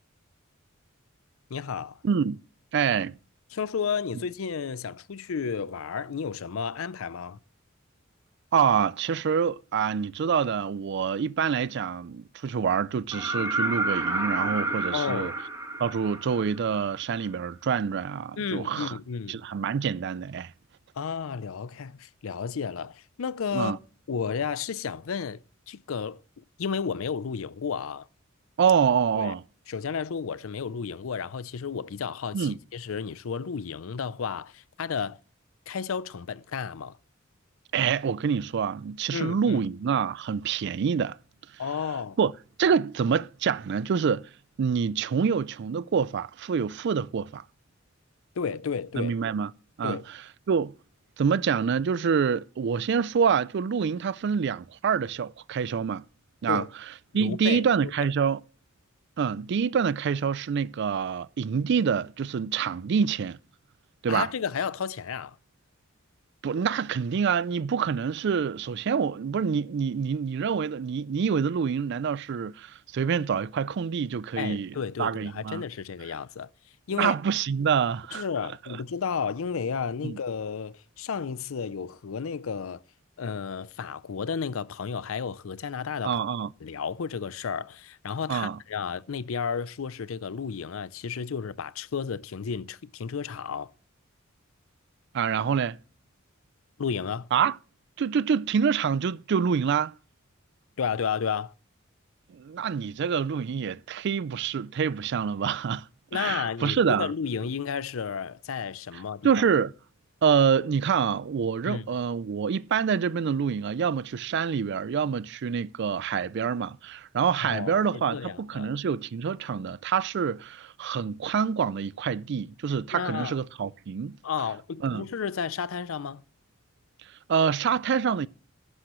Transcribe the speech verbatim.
你好，嗯，哎，听说你最近想出去玩儿，你有什么安排吗？啊，其实啊，你知道的，我一般来讲出去玩儿就只是去露个营，然后或者是哦，到处周围的山里边儿转转啊，就嗯很嗯嗯，其实还蛮简单的，哎，啊，了解了解了。那嗯，个我呀是想问这个，因为我没有露营过啊。哦对，哦首先来说我是没有露营过，然后其实我比较好哦，奇，嗯。其实你说露营的话，它的开销成本大吗？哎，我跟你说啊，其实露嗯嗯，营啊很便宜的。哦，不，这个怎么讲呢？就是你穷有穷的过法，富有富的过法。对对能明对白吗？啊，对，就怎么讲呢？就是我先说啊，就露营它分两块儿的小开销嘛。啊，对，第邮费。第一段的开销，嗯，第一段的开销是那个营地的，就是场地钱，对啊，这吧？个还要掏钱呀？不，那肯定啊，你不可能是，首先我不是你你你你认为的，你你以为的露营难道是随便找一块空地就可哎，以搭个对对对，还真的营吗？是这个样子。因为那不行的。是你不知道，因为啊，那嗯个上一次有和那个呃法国的那个朋友，还有和加拿大的朋友嗯聊过这个事儿，然后他们嗯啊那边儿说是这个露营啊，其实就是把车子停进车停车场啊，然后嘞？露营啊。啊，就就就停车场就就露营啦？对啊，对啊，对啊。那你这个露营也忒不是忒不像了吧？那不你说的是的，露营应该是在什么地方？就是呃，你看啊，我认嗯呃，我一般在这边的露营啊，要么去山里边儿，要么去那个海边儿嘛。然后海边哦，儿的话，是这它不可能样的。是有停车场的，它是很宽广的一块地，就是它可能是个那草坪。啊，不不嗯，是在沙滩上吗？呃，沙滩上的。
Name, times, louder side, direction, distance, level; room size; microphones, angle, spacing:
voice 1, 1.5-2.0 3.5-7.4 14.9-15.4 18.4-19.4 21.0-23.8 24.1-25.4 25.7-28.1 29.1-29.3 29.7-35.2 35.7-37.0 39.1-39.6 41.6-42.2 48.4-49.1 49.8-50.0 56.5-56.7 57.2-57.6 64.1-65.4 74.4-76.5 76.9-77.1 78.1-82.8 83.2-86.2 86.6-93.7 96.8-97.3 100.8-101.5 106.1-109.3 111.7-111.9 117.4-118.7 122.9-123.4 124.2-126.2, left 6 dB, 80° left, 0.5 m, -32 dB
voice 2, 2.0-2.4 2.7-3.2 8.5-15.3 15.8-19.0 19.3-20.5 23.5-23.8 28.6-29.4 32.3-32.6 37.7-41.2 42.2-42.3 42.6-44.3 44.6-47.4 49.0-49.5 49.8-50.0 50.5-50.7 51.2-56.0 56.4-56.7 57.1-58.4 59.2-63.4 64.0-64.3 66.4-75.6 77.0-78.2 80.0-80.2 86.0-86.5 88.3-88.6 95.1-95.8 97.3-97.6 98.0-99.9 102.3-105.9 106.1-107.1 109.2-109.7 110.2-124.2 124.8-125.0 127.3-128.3, right 6 dB, 55° right, 0.4 m, -26 dB
sound 1, 13.1-16.9 18.8-18.9, right 2 dB, 15° right, 1.8 m, -30 dB
12.0 x 9.9 x 3.1 m
head